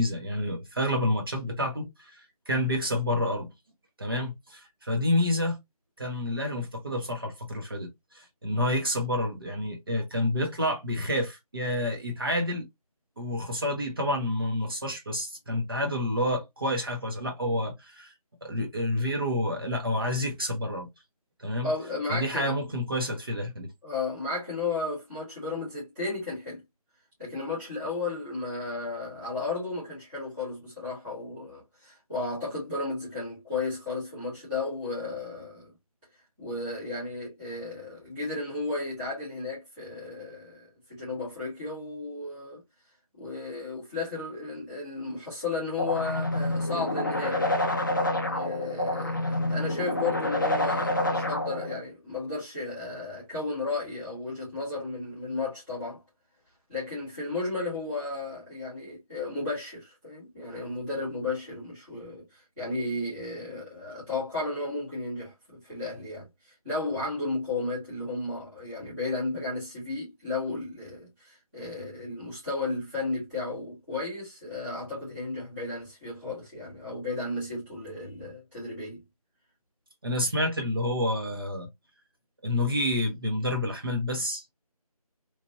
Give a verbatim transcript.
ميزة، يعني في أغلب الماتشات بتاعته كان بيكسب بره أرضه. تمام، فدي ميزة كان الأهلي مفتقدها بصراحة الفترة اللي فاتت، إن هو يكسب بره أرضه. يعني كان بيطلع بيخاف يتعادل، والخسارة دي طبعا ما نصش، بس كان تعادل اللي هو كويس، حاجة كويسة. لا هو ريفيرو لا هو عايز يكسب بره أرضه. تمام، فدي حاجة ممكن كويسة تفيد الأهلي. اه معاك ان هو في ماتش بيراميدز التاني كان حلو، لكن الماتش الاول ما على ارضه ما كانش حلو خالص بصراحه، و... واعتقد بيراميدز كان كويس خالص في الماتش ده، و... ويعني قدر ان هو يتعادل هناك في في جنوب افريقيا، و... و... وفي الاخر المحصله ان هو صعد للنهائي. انا شايف برضه ان هو مش هقدر يعني ما اقدرش اكون راي او وجهه نظر من من ماتش طبعا، لكن في المجمل هو يعني مبشر، فاهم يعني المدرب مبشر، مش يعني اتوقع له ان هو ممكن ينجح في الاهلي، يعني لو عنده المقومات اللي هم يعني بعيد عن بقى عن السي في، لو المستوى الفني بتاعه كويس اعتقد هينجح بعيد عن السي في خالص، يعني او بعيد عن مسيرته التدريبيه. انا سمعت اللي هو انه جه بمدرب الاحمال بس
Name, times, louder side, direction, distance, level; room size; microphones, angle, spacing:
voice 1, 0.0-3.5 4.0-5.6 6.0-12.7 13.2-18.1 18.4-20.9 21.4-21.7 22.1-23.7 80.0-81.7 82.4-84.6, left 1 dB, 35° right, 0.7 m, -29 dB
voice 2, 21.6-22.5 23.8-26.6 27.2-35.7 36.4-42.6 43.1-47.6 48.3-56.0 56.7-79.0, left 3 dB, 5° right, 0.7 m, -34 dB
sound 1, 45.8-51.8, left 1 dB, 35° left, 0.4 m, -28 dB
3.0 x 2.4 x 2.5 m
figure-of-eight pair, 165°, 20 cm